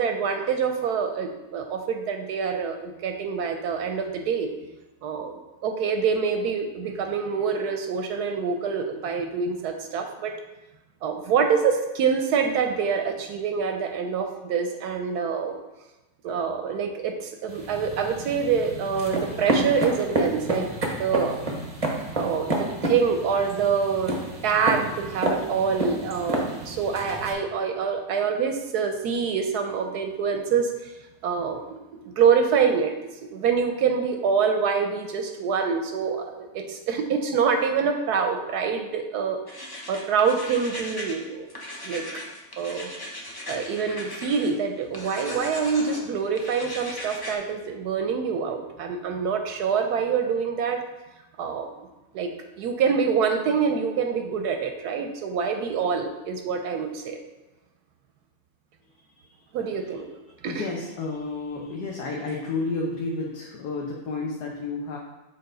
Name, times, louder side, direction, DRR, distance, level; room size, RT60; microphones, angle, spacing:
voice 1, 0.0-4.5 5.0-10.4 11.0-15.6 16.2-20.7 21.0-21.4 22.1-24.2 24.4-30.9 31.2-31.8 32.0-32.9 33.2-39.4 39.9-41.5 41.8-42.0 42.6-42.9 43.5-50.8 51.4-51.7 52.1-52.3 52.6-57.2 59.5-60.0 60.4-60.7, right 6 dB, 75° right, 5 dB, 1.0 m, -25 dB
sound 1, 17.5-27.3, right 1 dB, 35° right, 0.6 m, -30 dB
sound 2, 39.5-41.2 41.5-44.5 44.9-46.0 46.4-47.4, left 1 dB, 40° left, 0.3 m, -38 dB
voice 2, 60.4-65.0, left 3 dB, 75° left, -2 dB, 1.4 m, -31 dB
6.9 x 4.0 x 3.8 m, 1.1 s
omnidirectional pair, 1.8 m